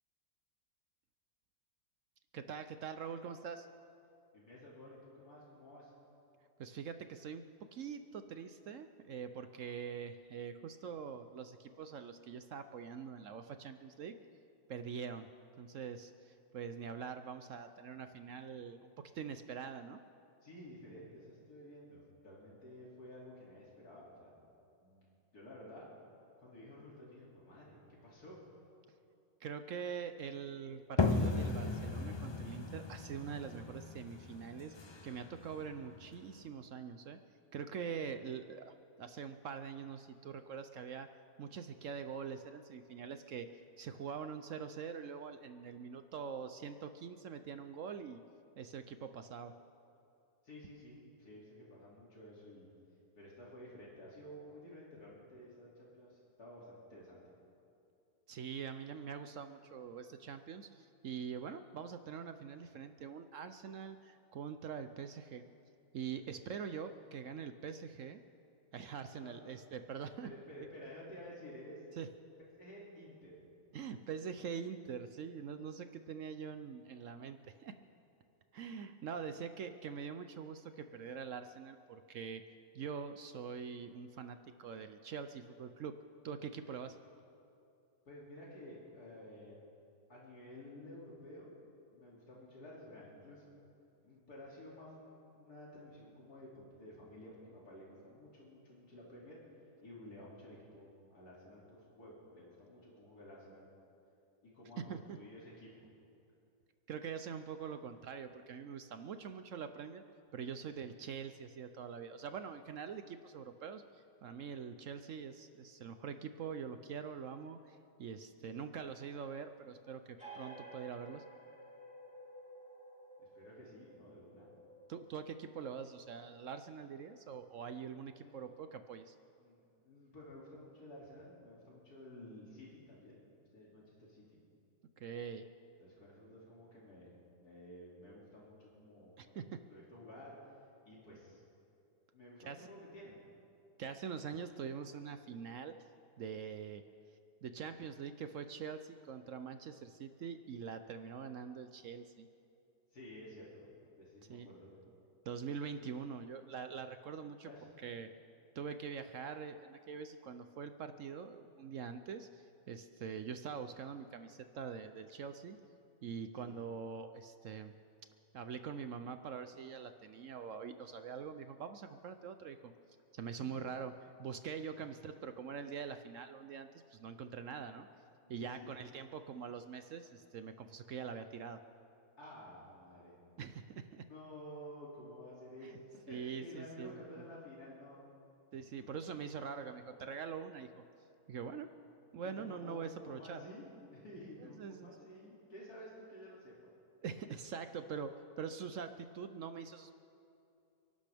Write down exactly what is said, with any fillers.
¿Qué tal? ¿Qué tal, Raúl? ¿Cómo estás? Bien, Salvador, ¿y tú qué más? ¿Cómo vas? Pues fíjate que estoy un poquito triste eh, porque eh, justo los equipos a los que yo estaba apoyando en la UEFA Champions League perdieron. Entonces, pues ni hablar, vamos a tener una final un poquito inesperada, ¿no? Sí, diferente, eso estuve viendo. Realmente fue algo que nadie esperaba. O sea, yo la verdad, cuando vi los resultados dije, "Jue madre, ¿qué pasó?" Creo que el partido del Barcelona contra el Inter ha sido una de las mejores semifinales que me ha tocado ver en muchísimos años, ¿eh? Creo que el- hace un par de años, no sé si tú recuerdas que había mucha sequía de goles, eran semifinales que se jugaban un cero cero y luego en el minuto ciento quince metían un gol y ese equipo pasaba. Sí, sí, sí, sí, he visto que pasa mucho eso y... Pero esta fue diferente, ha sido muy diferente. Realmente esta Champions estaba bastante interesante. Sí, a mí ya me ha gustado mucho este Champions y bueno, vamos a tener una final diferente, un Arsenal contra el P S G y espero yo que gane el P S G, el Arsenal, este, perdón, Espera, espera, espera, eso te iba a decir, es sí, P S G Inter. P S G Inter, sí, no, no sé qué tenía yo en, en la mente. No, decía que, que me dio mucho gusto que perdiera el Arsenal porque yo soy un fanático del Chelsea Football Club. ¿Tú a qué equipo le vas? Pues mira que eh, a nivel europeo me gusta mucho el Arsenal, incluso. Mm, Pero ha sido más un- una transmisión como de, fa- de familia, porque a mi papá le gusta mucho, mucho, mucho la Premier y le va mucho al equipo, al Arsenal por su juego. Le gusta mucho cómo juega el Arsenal y cómo ha construido ese equipo. Creo que yo soy un poco lo contrario, porque a mí me gusta mucho, mucho la Premier, pero yo soy del Chelsea así de toda la vida. O sea, bueno, en general de equipos europeos, para mí el Chelsea es, es el mejor equipo, yo lo quiero, lo amo, y este, nunca los he ido a ver, pero espero que pronto pueda ir a verlos. Espero que sí, ¿no? De una. ¿Tú, tú a qué equipo le vas? O sea, ¿al Arsenal dirías? ¿O, o hay algún equipo europeo que apoyes? Mm, Pues me gusta mucho el Arsenal, me gusta mucho el City también, me gusta el Manchester City. Ok. Entonces con esos dos como que me, me, me gusta mucho como, como lo he visto jugar y pues me gusta ¿Qué mucho el hace? juego que tienen. Que hace unos años tuvimos una final de, de Champions League que fue Chelsea contra Manchester City y la terminó ganando el Chelsea. Sí, es cierto, de sí me Sí, acuerdo. dos mil veintiuno. Yo la, la recuerdo mucho porque tuve que viajar eh, en aquella vez y cuando fue el partido, un día antes, este, yo estaba buscando mi camiseta de- del Chelsea y Sí, cuando este, hablé con mi mamá para ver si ella la tenía o, o sabía algo, me dijo, vamos a comprarte otra, hijo. Se me hizo muy raro. Busqué yo camisetas, pero como era el día de la final, un día antes, pues no encontré nada, ¿no? Y ya con sí. el tiempo, como a los meses, este, me confesó que ella la había tirado. Ah, jue madre. No, ¿cómo va a ser eso? Sí, Y sí, más que sí. buscándose la final, no. Sí, sí, por eso se me hizo raro que me dijo, te regalo una, hijo. Dije, bueno, ¿Y bueno, tú no, no voy a cómo, cómo desaprovechar, ¿no? así? ¿Y tú Sí, cómo sí, sí. así? ¿Qué sabes tú que yo no sepa? Exacto, pero, pero su actitud no me hizo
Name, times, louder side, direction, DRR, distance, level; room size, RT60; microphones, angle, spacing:
voice 1, 2.3-3.7 6.6-7.5 7.7-14.2 14.7-15.3 15.6-20.0 29.4-34.7 35.0-37.2 37.5-48.2 48.6-49.5 58.3-65.4 65.9-68.2 68.7-70.3 72.0-72.1 73.7-77.7 78.5-82.4 82.7-86.0 86.2-87.0 104.8-105.2 106.9-110.0 110.3-121.2 124.9-129.1 135.0-135.5 139.2-139.6 142.4-142.7 143.8-145.8 146.2-146.8 147.4-152.3 154.3-154.5 155.2-157.5 157.8-158.1 158.5-165.6 166.0-167.7 168.3-172.7 173.1-177.9 178.3-181.6 183.4-184.0 186.1-187.2 188.5-190.8 191.3-191.7 192.1-193.5 194.4-195.0 197.0-199.9, right 6 dB, 65° right, 9 dB, 0.9 m, -44 dB
voice 2, 4.3-5.9 20.4-24.5 24.8-25.0 25.3-25.9 26.4-28.4 50.4-52.7 53.1-57.2 69.1-69.3 70.2-71.8 72.6-73.4 86.6-86.8 88.0-89.6 90.1-91.5 91.9-93.6 94.0-99.4 99.8-103.7 104.4-105.9 110.4-110.5 118.4-118.7 123.2-124.5 128.2-128.4 129.4-133.2 133.5-134.4 135.8-140.6 140.8-141.4 142.1-143.2 152.9-153.7 154.0-154.7 157.4-157.7 166.4-166.6 174.8-174.9 178.2-178.7 182.2-183.1 184.1-185.8 186.1-188.1 188.8-189.0 192.4-196.6, left 1 dB, 80° left, -5 dB, 3.2 m, -53 dB
sound 1, 31.0-36.4, left 3 dB, 35° left, 0.4 m, -36 dB
sound 2, 120.2-127.4, right 1 dB, 5° right, 4.4 m, -55 dB
29.5 x 12.0 x 3.5 m, 2.6 s
omnidirectional pair, 1.6 m